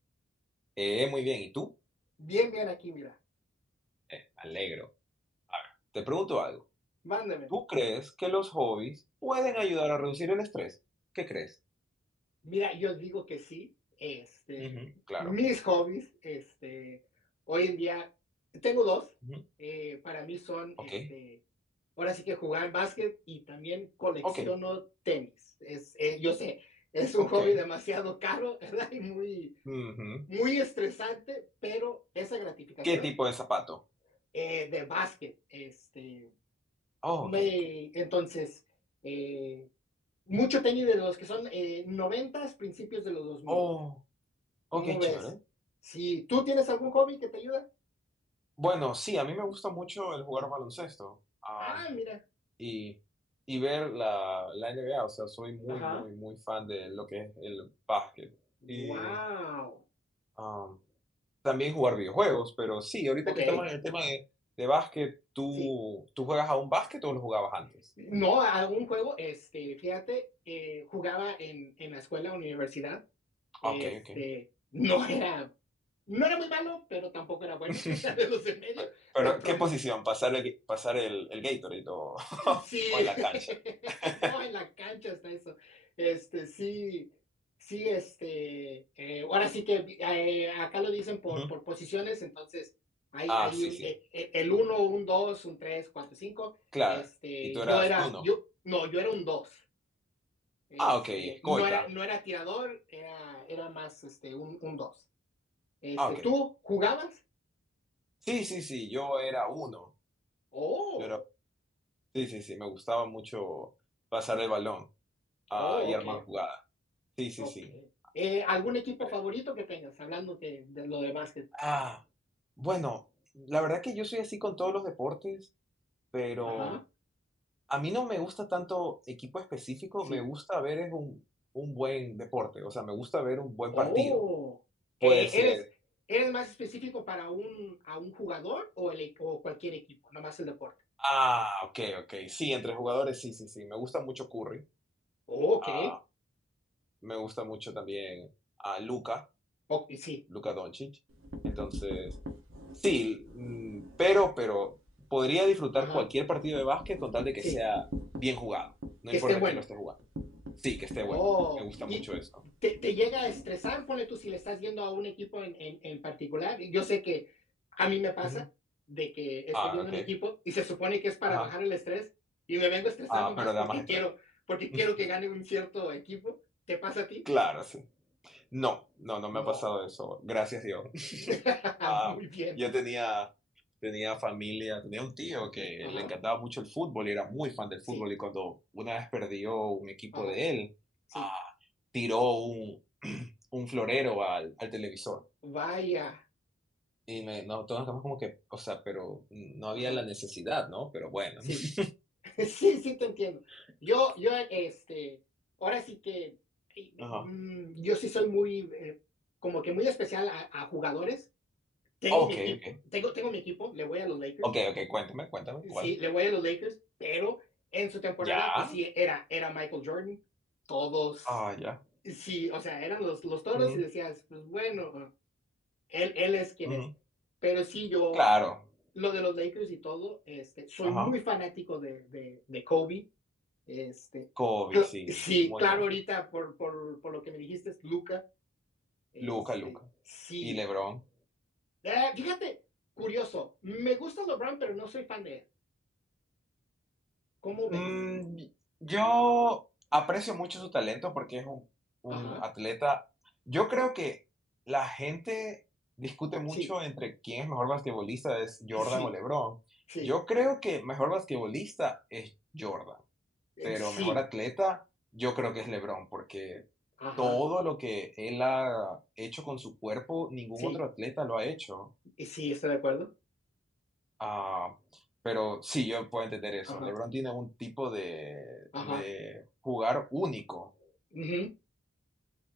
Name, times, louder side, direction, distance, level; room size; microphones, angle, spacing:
voice 1, 0.8-1.7 4.1-4.9 5.5-6.6 7.5-8.9 9.2-10.7 11.1-11.5 14.6-15.3 19.3-19.4 20.9-21.1 24.2-24.5 27.3-27.6 29.7-30.2 32.8-33.8 37.0-37.5 43.5-44.0 44.7-45.4 48.6-51.1 51.4-51.8 52.6-52.9 53.5-58.3 58.7-59.2 60.4-60.7 61.4-64.2 64.6-67.7 73.6-74.2 77.7-78.1 78.8-78.9 79.1-83.4 83.9-84.4 91.3-91.5 93.3-93.9 96.7-97.1 97.4-98.2 100.8-101.8 106.0-106.3 108.3-109.9 111.0-111.2 112.1-113.7 114.1-114.8 115.5-116.6 117.2-117.7 119.0-119.1 121.5-122.0 122.6-123.0 123.3-125.4 126.1-126.7 127.7-131.2 131.5-134.2 135.0-135.6 141.0-144.6 145.6-146.0 147.0-148.3 148.6-149.3 150.3-150.9 151.5-152.1 152.8-154.7 155.1-157.8 158.1-158.7 159.0-159.9 160.6-161.2 161.6-162.2 168.3-168.4 169.5-170.1 171.3-171.5 173.1-173.8 177.3-177.8 178.2-181.3 181.8-182.1 182.6-183.3 183.8-190.7 191.1-191.5 191.9-192.8 193.0-195.2 197.1-201.9 207.0-207.3 212.1-212.7 214.4-215.9 218.2-218.8 221.3-221.8 223.5-223.8 226.7-226.9 228.1-228.6 230.8-231.1 234.4-235.1 235.5-235.8 239.2-239.7 240.4-241.0 247.7-248.5 248.8-249.6 249.9-251.6 252.0-253.0 253.5-254.2 254.7-255.6 256.0-259.6 260.0-263.0 263.6-264.8 265.1-266.6 267.2-271.9 274.2-274.7 275.2-280.7, left 1 dB, ahead, 0.5 m, -33 dB
voice 2, 2.2-3.1 7.0-7.5 12.4-13.7 14.0-14.8 15.2-17.0 17.5-18.1 18.6-19.0 19.6-21.4 22.0-24.8 25.1-25.3 25.6-26.7 26.9-29.5 30.3-33.1 34.3-36.3 37.2-38.5 39.0-39.7 40.3-43.6 44.7-45.2 45.8-47.6 51.6-52.2 55.7-56.0 58.6-59.8 63.3-63.6 65.6-65.7 68.0-73.0 73.6-73.9 74.2-74.4 74.7-75.5 76.1-78.9 79.2-79.6 82.4-83.3 83.8-87.0 87.7-92.7 93.1-96.5 96.9-98.4 98.6-99.6 100.7-100.9 101.2-104.9 105.8-107.1 110.5-111.1 115.5-116.2 117.4-117.9 118.1-121.3 126.4-126.8 130.0-130.2 133.7-134.6 135.0-135.5 136.1-139.8 140.1-140.7 145.3-145.9 149.7-150.2 155.8-156.0 157.4-157.5 159.1-159.6 161.0-162.0 162.6-167.2 167.8-168.4 168.9-172.0 172.5-174.1 174.5-176.3 176.7-177.2 179.3-179.6 181.2-182.6 185.8-186.1 187.9-188.0 190.1-190.4 191.1-191.2 195.4-196.2 199.7-200.0 201.4-201.6 202.4-203.4 203.8-205.2 205.6-206.3 206.8-208.9 209.4-211.2 212.0-212.5 212.9-214.5 215.6-216.7 217.0-217.4 217.7-220.2 220.7-221.3 222.0-225.1 225.9-226.8 227.4-228.3 229.0-233.0 233.7-234.2 234.7-238.2 239.1-239.4 239.6-239.8 240.1-240.6 241.8-242.5 243.0-245.4 247.4-247.8 252.1-252.4 256.5-256.7 258.7-259.1 259.9-260.1 263.6-264.2 267.0-267.3 270.6-270.8 272.2-273.1 276.7-276.9 278.7-279.1 281.1-281.5, left 2 dB, 35° left, 0.7 m, -33 dB
sound 1, 151.1-154.3 154.7-154.9 155.2-155.3 155.6-164.4, equal, 85° right, 1.0 m, -43 dB
4.1 x 3.2 x 2.8 m
head